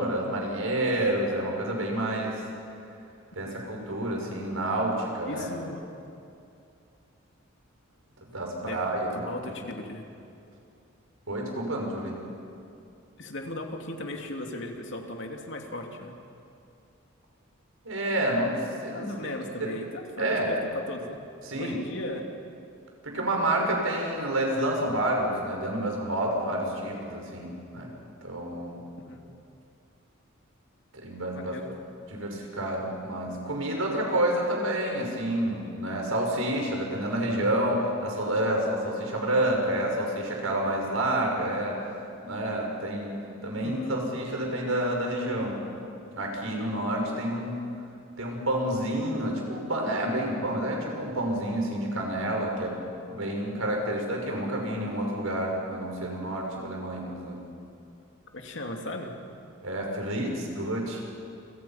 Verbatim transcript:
Marinheiros, é uma coisa bem mais dessa cultura, assim, náutica. Isso. Né? Das praias. É, um outro tipo de... Oi, desculpa, não ouvi. Isso deve mudar um pouquinho também o estilo da cerveja que o pessoal toma aí, deve ser mais forte, né? É, não sei. Mais ou menos também. Tanto é, pra todos. Sim. Hoje em dia... Porque uma marca tem, eles lançam vários, né? Dentro do mesmo rótulo, vários tipos, assim, né? Então... Tem bastante negócio diversificado. Mas comida é outra coisa também, assim, né? Salsicha, dependendo da região, a salsicha branca, é a salsicha aquela mais larga, é, né? Tem também salsicha, depende da, da região. Aqui no norte tem tem um pãozinho, tipo um pão, é bem pão, né? Tipo um pãozinho assim de canela, que é bem característico daqui. Eu nunca vi em nenhum outro lugar, a não ser no norte da Alemanha. Como é que chama, sabe? É Fritz Dutch.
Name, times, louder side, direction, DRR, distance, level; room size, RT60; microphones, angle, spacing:
voice 1, 0.0-2.4 3.3-5.5 8.3-9.5 11.3-12.2 17.8-19.3 19.6-19.7 20.2-20.5 21.4-21.8 23.0-27.9 28.2-28.8 30.9-31.5 32.1-41.8 42.2-43.2 43.4-45.6 46.1-47.6 48.2-52.8 53.1-57.4 59.6-61.0, right 1 dB, 85° right, 0 dB, 5.9 m, -29 dB
voice 2, 5.2-5.8 8.6-8.8 9.1-10.0 13.2-16.1 18.9-20.6 20.9-21.2 21.6-22.3 29.1-29.2 31.3-31.7 43.6-44.0 58.3-59.1, left 1 dB, 60° left, 2 dB, 2.7 m, -37 dB
29.5 x 25.0 x 5.9 m, 2.6 s
head